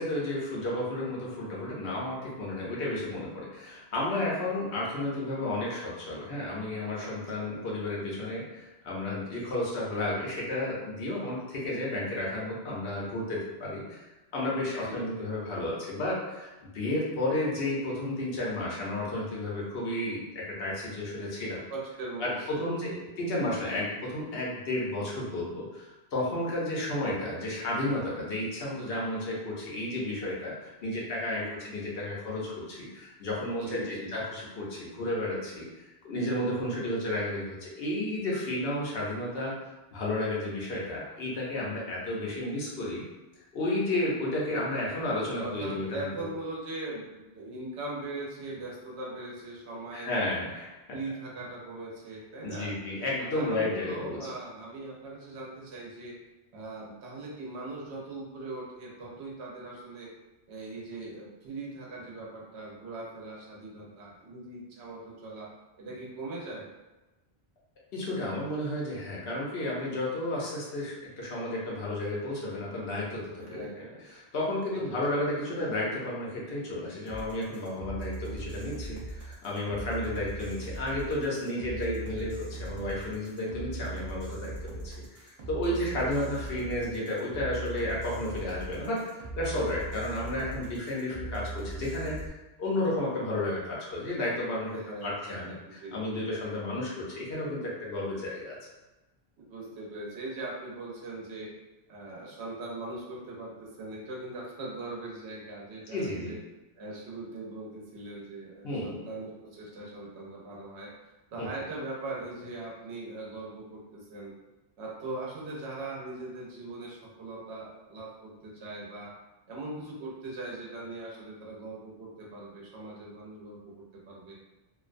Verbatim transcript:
ওই যে ফু জবা ফুলের মতো ফুলটা ফুটে, নাম আমার ঠিক মনে নাই। ওইটাই বেশি মনে পড়ে। আমরা এখন অর্থনৈতিকভাবে অনেক সচ্ছল। হ্যাঁ? আমি আমার সন্তান, পরিবারের পেছনে আমরা যে খরচটা লাগে সেটা দিয়েও আমাদের থেকে যায় ব্যাংকে রাখার মতো আমরা ঘুরতে যেতে পারি। আমরা বেশ অর্থনৈতিকভাবে ভালো আছি। বাট বিয়ের পরে যেই প্রথম তিন চার মাস আমরা অর্থনৈতিকভাবে খুবই একটা টাইট সিচুয়েশন এ ছিলাম। কষ্টের আর মধ্যে প্রথম ছিলেন। যে তিন চার মাস না, এক প্রথম এক দেড় বছর বলব। তখনকার যে সময়টা, যে স্বাধীনতাটা, যে ইচ্ছামত যা মন চায় করছি, এই যে বিষয়টা, নিজের টাকা আয় করছি, নিজের টাকায় খরচ করছি। যখন মন জি, চায় যে জি, যা জি। খুশি করছি, ঘুরে বেড়াচ্ছি। নিজের মধ্যে খুনসুটি হচ্ছে, রাগারাগি হচ্ছে। এই যে ফ্রিডম, স্বাধীনতা, ভালো লাগার যে বিষয়টা, এইটাকে আমরা এত বেশি মিস করি, ওই যে ওইটাকে আমরা এখনো আলোচনা করি অর্থাৎ যে ওইটা এখন হলো যে ইনকাম বেড়েছে, ব্যস্ততা বেড়েছে, সময়ে হ্যাঁ, ফ্রি থাকাটা কমেছে, তাই না? জি, জি। আ একদম এখন রাইট হলো আ বলেছেন। আমি আপনার কাছে জানতে চাই যে আ তাহলে কি মানুষ যত উপরে ওঠে ততই তাদের আসলে এ এই যে ফ্রি থাকার যে ব্যাপারটা, ঘোরাফেরা, স্বাধীনতা, নিজের ইচ্ছামত চলা এটা কি কমে যায়? কিছুটা আমার মনে হয় যে হ্যাঁ, কারণ কি আপনি যত আস্তে, আস্তে স একটা সমাজে একটা ভালো জায়গায় পৌঁছাবেন, আপনার দায়িত্ব তো থাকে, হ্যাঁ, হ্যাঁ? হ্যাঁ। তখন কিন্তু ঠিক ভালো লাগাটা কিছুটা দায়িত্ব পালনের ক্ষেত্রেই চলে আসে। যেমন আমি এখন বাবা-মার দায়িত্ব কিছুটা নিচ্ছি। আমি আমার ফ্যামিলির দায়িত্ব নিচ্ছি। আগে তো জাস্ট নিজের দায়িত্ব নিলেই হচ্ছে। আমার ওয়াইফ এর নিজের দায়িত্ব নিচ্ছে, আমি আমার মতো দায়িত্ব নিচ্ছি। তো ওই যে স্বাধীনতা, ফ্রিনেস যেটা, ওইটা আসলে আর কখনো ফিরে আসবে না। But that's alright. কারণ আমরা এখন ডিফারেন্ট, ডিফারেন্ট কাজ করছি। যেখানে অন্যরকম একটা ভালো লাগা কাজ করে। যে দায়িত্ব পালন করতে হ্যাঁ, পারছি হ্যাঁ, আমি। জি। আমি দুই টা সন্তান মানুষ করছি। এখানেও কিন্তু একটা গর্বের জায়গা আছে। বুঝতে পেরেছি। এই যে আপনি বলছেন যে আ সন্তান মানুষ করতে পারতেছেন, এটাও কিন্তু আপনার গর্বের জায়গা। যেটা জি, জি, জি। আসলে অ্যা শুরুতে বলতেছিলেন যে আ হুম, সন্তানের প্রচেষ্টায় সন্তানরা ভালো হয়। তো হুম, আরেকটা ব্যাপার এই যে আপনি আ গর্ব করতেছেন। আ তো আসলে যারা নিজেদের জীবনে সফলতা লাভ করতে চায় বা এমন কিছু করতে চায় যেটা নিয়ে আসলে তারা গর্ব করতে পারবে, সমাজের মানুষ গর্ব করতে পারবে।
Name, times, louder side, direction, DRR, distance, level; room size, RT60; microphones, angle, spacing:
voice 1, 0.0-14.1 14.3-21.6 22.2-22.9 23.2-39.5 39.9-43.0 43.5-46.1 49.9-51.0 52.4-54.3 67.9-84.9 85.2-92.3 92.6-98.6 105.9-106.3 108.6-108.9 111.4-111.5, left 1 dB, 65° left, -4 dB, 0.9 m, -32 dB
voice 2, 7.0-7.5 14.8-15.3 21.7-23.0 31.4-31.6 33.6-34.1 45.4-50.1 50.9-52.7 53.2-56.1 56.5-60.1 60.5-65.5 65.8-66.7 73.3-74.0 74.7-75.0 81.8-82.3 85.7-86.3 94.6-96.3 99.4-101.5 101.9-106.4 106.8-110.9 111.3-114.3 114.8-119.1 119.5-124.4, right 2 dB, 80° right, -3 dB, 0.9 m, -40 dB
sound 1, 77.1-92.3, right 3 dB, 45° right, 0.5 m, -39 dB
2.5 x 2.1 x 2.5 m, 1.1 s
omnidirectional pair, 1.1 m